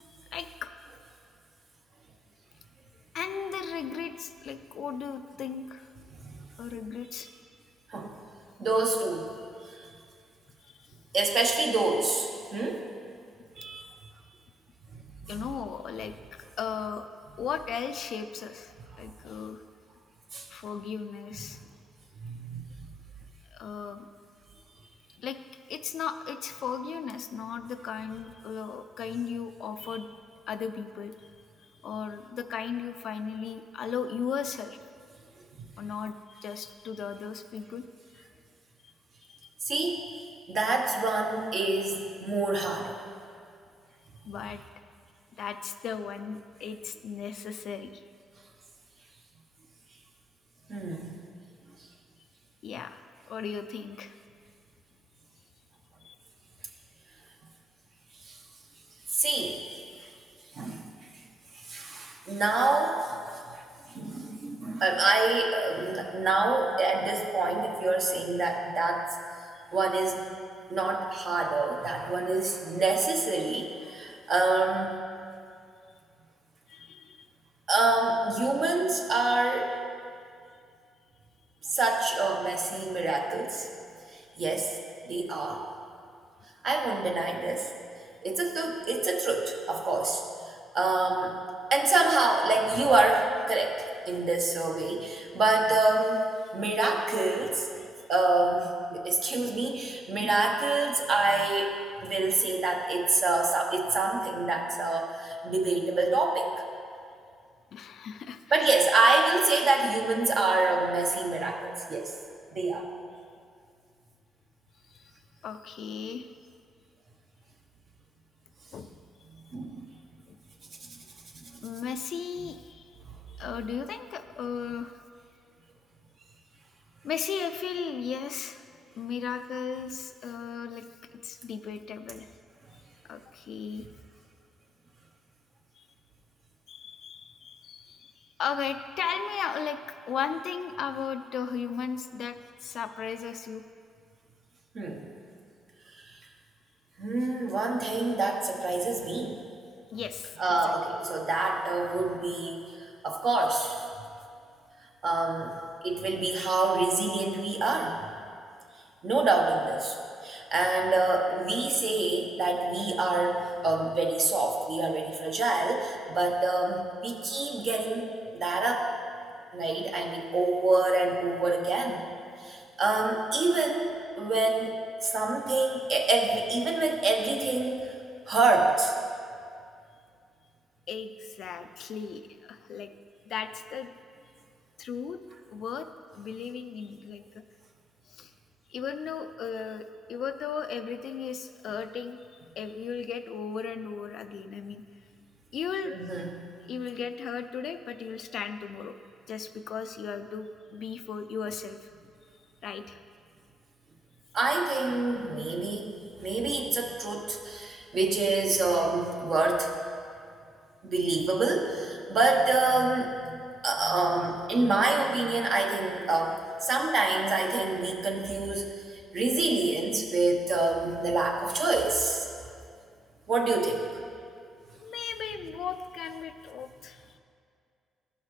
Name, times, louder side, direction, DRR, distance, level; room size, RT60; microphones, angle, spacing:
voice 1, 0.3-0.7 3.1-5.9 6.6-7.3 10.7-10.8 15.3-17.1 17.4-19.6 20.5-21.6 23.5-24.1 25.2-25.4 25.7-30.1 30.5-31.3 31.8-34.8 35.8-37.8 38.1-38.2 39.3-39.5 44.2-44.6 45.4-48.0 52.6-53.0 53.3-54.2 56.0-56.2 76.7-77.3 107.7-108.7 114.9-115.0 115.4-116.3 118.7-118.9 120.3-120.4 121.6-123.0 123.4-125.0 127.0-128.6 128.9-130.8 131.2-132.3 133.0-133.9 135.8-135.9 136.7-143.6 149.9-150.4 150.6-150.7 180.9-182.9 183.3-183.9 184.8-185.2 185.5-185.9 186.1-187.4 188.1-188.3 188.7-194.8 195.5-195.9 196.6-199.0 199.3-201.9 202.6-203.0 224.7-227.2, left 7 dB, 70° left, 10 dB, 0.4 m, -36 dB
voice 2, 8.6-9.3 9.7-9.9 11.1-12.9 13.6-13.9 20.3-20.4 22.2-22.6 39.6-40.0 40.5-43.0 50.7-51.2 58.3-58.4 59.1-59.6 60.5-60.8 61.7-63.1 63.9-69.1 69.7-70.3 70.7-74.9 77.7-79.7 81.7-83.7 84.1-84.8 85.0-85.6 86.6-87.7 88.2-91.4 91.7-96.2 96.5-97.7 98.1-101.7 102.0-106.5 108.5-112.1 112.5-112.9 119.5-119.8 144.7-145.0 147.0-149.4 150.4-152.7 153.0-153.8 155.0-155.5 155.8-158.0 159.0-160.0 160.2-168.9 169.5-172.0 172.4-177.9 178.3-178.9 195.9-196.3 204.3-205.9 206.2-209.7 210.8-213.1 213.6-222.3 223.3-223.9, right 3 dB, 55° right, 2 dB, 1.1 m, -27 dB
13.0 x 5.7 x 3.2 m, 2.3 s
cardioid pair, 90°, 0 cm